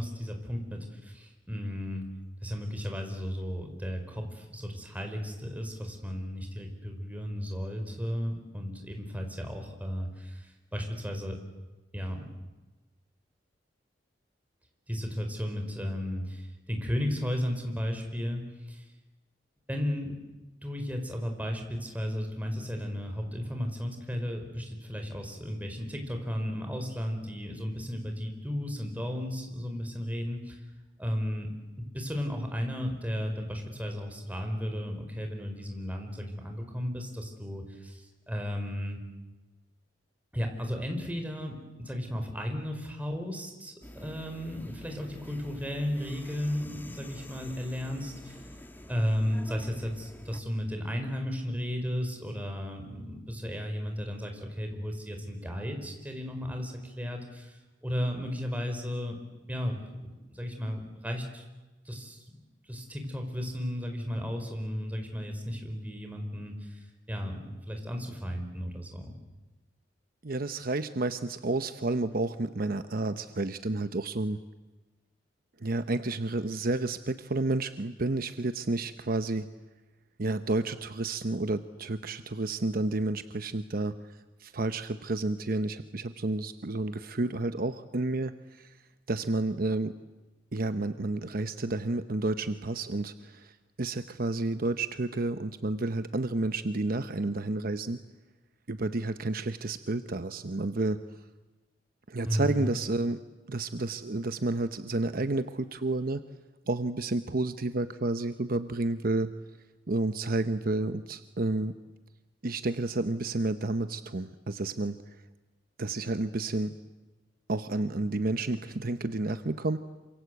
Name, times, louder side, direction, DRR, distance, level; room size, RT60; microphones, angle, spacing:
voice 1, 0.0-2.1 2.4-11.4 11.9-12.4 14.9-18.9 19.7-20.2 20.6-30.6 31.0-31.5 31.8-39.0 40.3-48.4 48.9-59.2 59.5-61.4 61.8-62.4 62.6-69.1 102.2-102.7, equal, 10° right, 3 dB, 4.7 m, -34 dB
sound 1, 43.8-50.4, left 1 dB, 10° left, 1.5 m, -48 dB
voice 2, 70.2-74.4 75.6-79.5 80.2-83.9 84.4-88.7 89.1-89.9 90.5-98.0 98.7-101.0 102.1-103.2 103.5-106.2 106.7-109.3 109.9-111.7 112.4-115.0 115.8-116.7 117.5-119.8, right 2 dB, 55° right, 10 dB, 0.9 m, -30 dB
28.0 x 26.0 x 8.1 m, 1.1 s
head